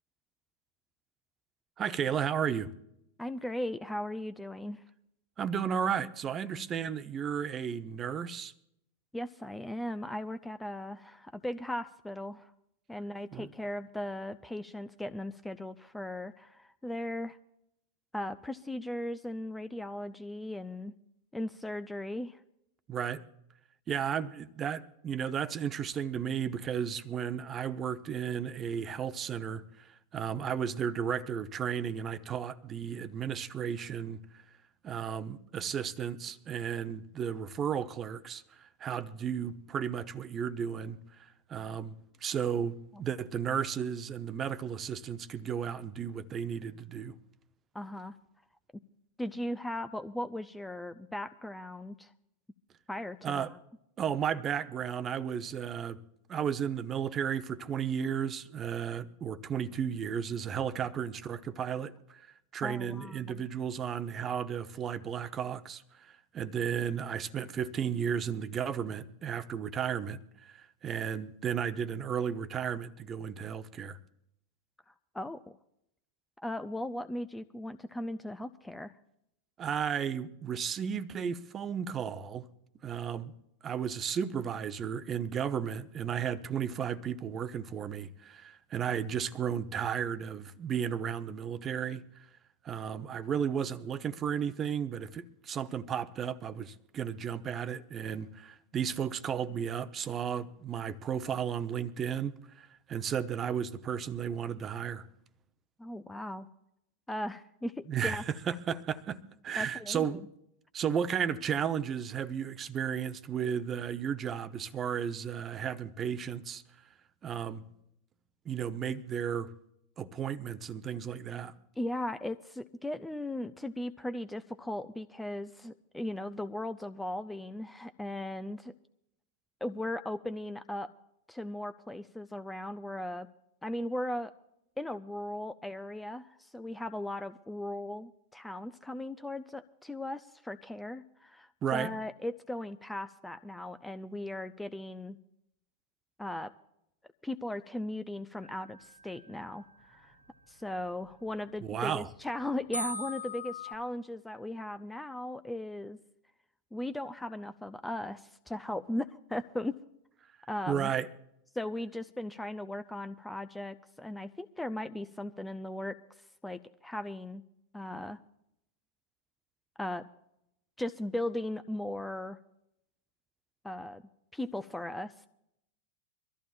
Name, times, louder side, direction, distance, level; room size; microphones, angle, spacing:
voice 1, 1.8-2.7 5.4-8.5 13.3-13.5 22.9-23.2 23.9-34.4 34.8-47.2 53.2-53.5 54.0-56.0 56.3-62.3 62.5-74.0 79.6-82.4 82.8-83.3 83.6-92.3 92.6-105.1 107.9-110.2 110.7-116.6 117.2-117.6 118.4-119.5 120.0-121.5 141.6-141.9 151.6-152.1 160.7-161.1, right 8 dB, 25° right, 0.8 m, -34 dB
voice 2, 3.2-4.8 9.1-12.5 12.9-17.4 18.1-20.9 21.3-22.4 42.9-43.0 47.7-48.2 49.2-52.1 52.9-53.5 62.6-63.4 74.9-75.6 76.4-78.9 105.8-106.5 107.1-108.2 109.6-110.0 121.8-128.7 129.6-130.9 131.3-133.3 133.6-134.3 134.8-145.2 146.2-146.5 147.2-150.1 150.5-156.0 156.7-159.8 160.5-160.9 161.5-167.4 167.7-168.2 169.8-170.1 170.8-172.4 173.6-174.0 174.3-175.3, left 1 dB, 5° left, 0.5 m, -38 dB
sound 1, 148.4-150.1 150.9-151.0 151.5-151.6 151.8-151.9 152.7-153.7, left 2 dB, 90° left, 2.0 m, -40 dB
24.0 x 14.0 x 2.5 m
figure-of-eight pair, 90°, 0 cm